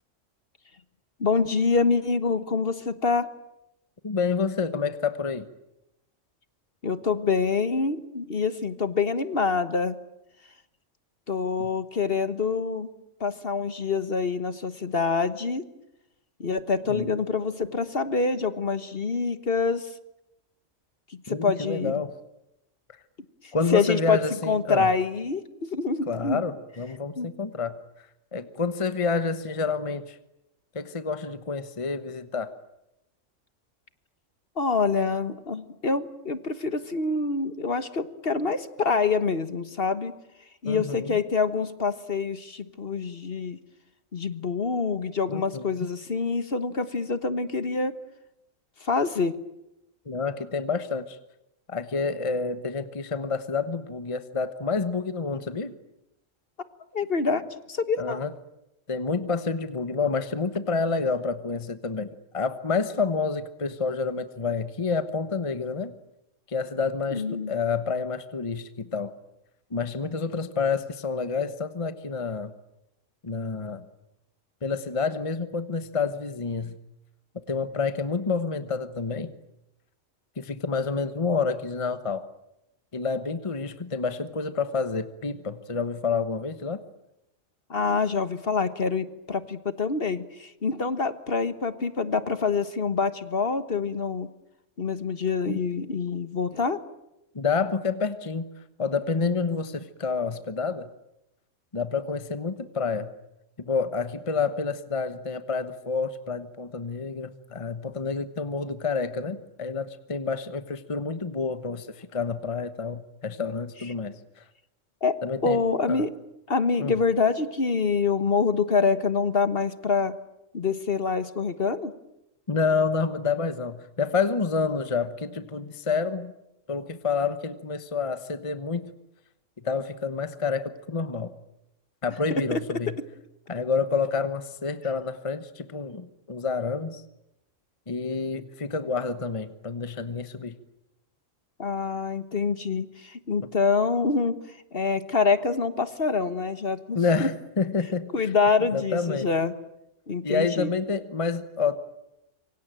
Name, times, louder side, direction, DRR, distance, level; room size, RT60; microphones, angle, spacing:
voice 1, 1.2-3.3 6.8-10.0 11.3-12.9 13.2-15.6 16.4-19.9 21.3-21.9 23.7-25.4 25.7-26.4 27.2-27.3 34.6-40.1 40.6-43.6 44.1-47.9 48.8-49.3 56.9-58.2 67.1-67.5 87.7-94.3 94.8-96.8 115.0-115.2 115.4-116.1 116.5-120.1 120.5-121.9 132.3-132.6 141.6-144.4 144.7-147.3 148.1-149.5 150.1-150.7, left 4 dB, 50° left, 11 dB, 1.5 m, -26 dB
voice 2, 4.0-5.5 16.9-17.1 21.3-22.1 23.5-24.9 26.1-27.8 28.3-30.2 30.7-32.5 40.6-41.2 45.3-45.7 50.1-51.2 51.7-55.7 58.0-58.3 58.9-65.9 66.5-69.1 69.7-72.5 73.2-73.8 74.6-76.7 77.5-79.3 80.4-82.3 82.9-86.8 95.5-95.6 97.3-98.5 98.8-100.9 101.7-103.1 103.6-114.4 115.2-115.6 115.9-116.0 116.8-117.0 122.5-126.3 126.7-128.9 129.6-131.3 132.0-133.0 133.5-137.0 137.9-140.5 146.9-148.3 148.7-149.3 150.2-151.8, left 4 dB, 25° left, 11 dB, 1.1 m, -28 dB
26.5 x 24.0 x 9.0 m, 0.87 s
omnidirectional pair, 1.3 m